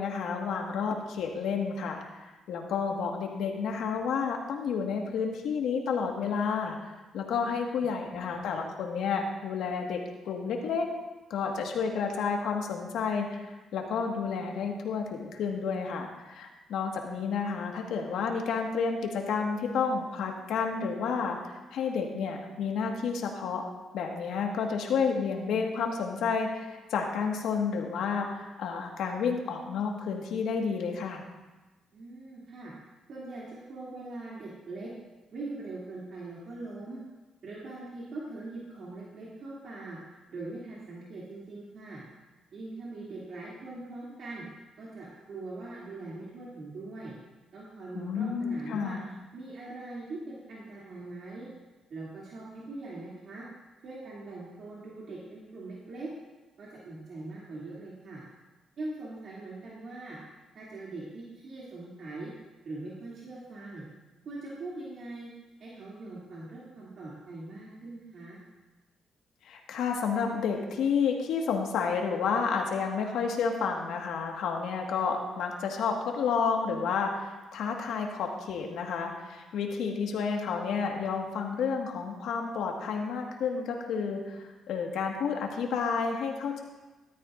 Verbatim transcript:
นะคะวางรอบเขตเล่นค่ะแล้วก็บอกเด็กๆนะคะว่าต้องอยู่ในพื้นที่นี้ตลอดเวลาแล้วก็ให้ผู้ใหญ่นะคะแต่ละคนเนี่ยดูแลเด็กกลุ่มเล็กๆก็จะช่วยกระจายความสนใจแล้วก็ดูแลได้ทั่วถึงขึ้นด้วยค่ะนอกจากนี้นะคะถ้าเกิดว่ามีการเตรียมกิจกรรมที่ต้องผลัดกันหรือว่าให้เด็กเนี่ยมีหน้าที่เฉพาะแบบนี้ก็จะช่วยเบี่ยงเบนความสนใจจากการซนหรือว่าการวิ่งออกนอกพื้นที่ได้ดีเลยค่ะอืมค่ะส่วนใหญ่จะกลัวเวลาเด็กเล็กวิ่งเร็วเกินไปแล้วก็ล้มหรือบางทีก็เผลอหยิบของเล็กๆเข้าปากโดยไม่ทันสังเกตจริงๆค่ะยิ่งถ้ามีเด็กหลายคนพร้อมกันก็จะกลัวว่าดูแลไม่ทั่วถึงด้วยต้องคอยมองรอบสนามว่ามีอะไรที่เป็นอันตรายไหมแล้วก็ชอบให้ผู้ใหญ่นะคะช่วยกันแบ่งโซนดูเด็กเป็นกลุ่มเล็กๆก็จะอุ่นใจมากกว่าเยอะเลยค่ะยังสงสัยเหมือนกันว่าถ้าเจอเด็กที่ขี้สงสัยหรือไม่ค่อยเชื่อฟังควรจะพูดยังไงให้เขายอมฟังเรื่องความปลอดภัยมากขึ้นคะค่ะสำหรับเด็กที่ขี้สงสัยหรือว่าอาจจะยังไม่ค่อยเชื่อฟังนะคะเขาเนี่ยก็มักจะชอบทดลองหรือว่าท้าทายขอบเขตนะคะวิธีที่ช่วยให้เขาเนี่ยยอมฟังเรื่องของความปลอดภัยมากขึ้นก็คือเอ่อการพูดอธิบายให้เข้า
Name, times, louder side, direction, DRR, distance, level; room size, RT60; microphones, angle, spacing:
voice 1, 0.0-6.8 7.1-10.0 10.2-10.9 11.3-13.5 13.7-23.6 23.9-31.2 47.9-49.1 69.4-86.6, left 5 dB, 80° left, 2 dB, 1.6 m, -30 dB
voice 2, 7.4-7.8 31.9-32.7 33.1-34.9 35.3-37.0 37.4-40.0 40.3-42.0 42.5-44.4 44.8-47.1 47.5-51.5 51.9-53.4 53.8-56.1 56.6-58.2 58.8-60.2 60.5-62.3 62.6-63.8 64.2-65.3 65.6-68.4, right 2 dB, 60° right, -6 dB, 2.6 m, -42 dB
14.0 x 13.0 x 2.5 m, 1.2 s
cardioid pair, 90°, 0 cm